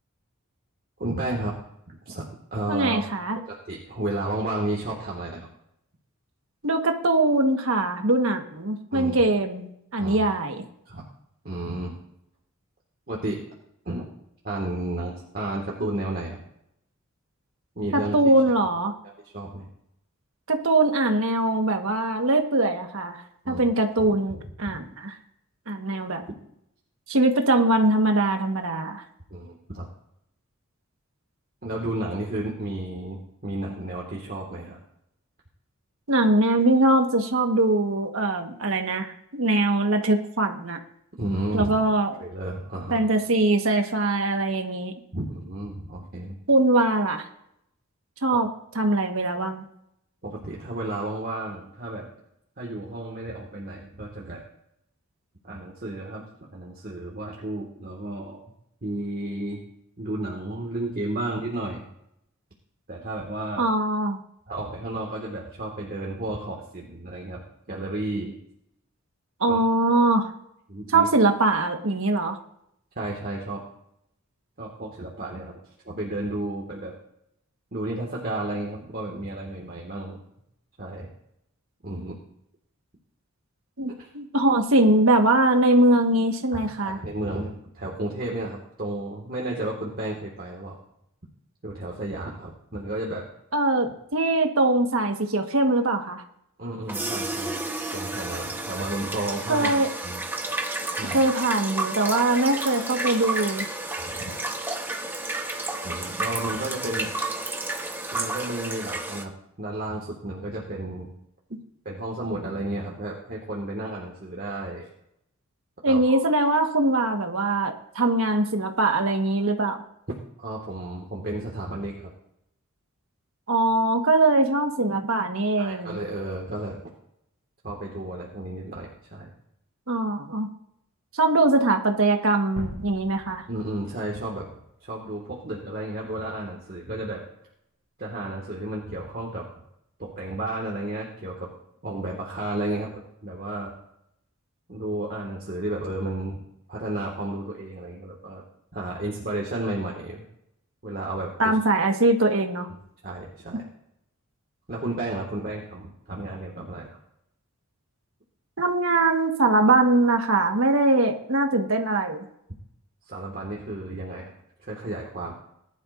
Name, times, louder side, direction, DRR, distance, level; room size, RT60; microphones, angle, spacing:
voice 1, 1.0-1.6 2.1-2.2 2.5-3.0 3.5-5.5 8.9-9.2 10.0-10.3 10.9-11.0 11.4-12.0 13.1-13.4 13.9-14.1 14.4-16.4 17.8-18.3 19.0-19.7 23.4-23.6 24.3-24.8 29.3-29.9 31.6-34.8 41.2-41.7 42.2-43.0 45.1-46.4 50.2-52.1 52.6-54.4 55.4-56.2 56.5-58.4 58.8-59.6 60.0-61.9 62.9-63.6 64.5-67.4 67.7-68.4 69.5-69.6 70.7-71.1 73.0-73.6 74.6-75.5 75.9-76.9 77.7-80.2 80.8-81.1 81.8-82.1 84.0-84.1 86.5-90.8 91.6-93.2 96.6-97.6 97.9-100.2 101.0-101.2 104.0-104.4 105.8-107.1 108.1-111.1 111.9-114.9 115.9-116.3 120.4-122.1 125.6-126.8 127.6-129.3 133.5-134.5 134.8-137.2 138.0-139.5 140.0-141.5 141.8-143.7 144.7-146.4 146.7-148.4 148.7-150.2 150.8-151.6 153.0-153.6 154.7-157.0 163.1-164.3 164.6-165.3, right 1 dB, 45° right, -2 dB, 1.8 m, -32 dB
voice 2, 2.7-3.4 6.6-10.6 17.9-18.9 20.5-25.1 25.7-26.2 27.1-29.0 36.1-39.1 39.3-40.8 41.5-42.1 42.9-44.9 46.5-47.2 48.2-48.5 48.7-49.6 63.6-64.2 69.4-70.3 70.9-72.4 83.8-87.0 93.5-96.2 99.5-99.9 101.0-103.7 115.8-119.8 123.5-126.0 129.9-130.5 131.1-133.4 151.4-152.7 158.6-162.2, right 2 dB, 70° right, 4 dB, 1.4 m, -22 dB
sound 1, 96.9-109.2, right 2 dB, 10° right, 1.0 m, -31 dB
sound 2, 132.6-135.5, left 1 dB, 35° left, 3.3 m, -42 dB
19.5 x 11.5 x 2.6 m, 0.76 s
head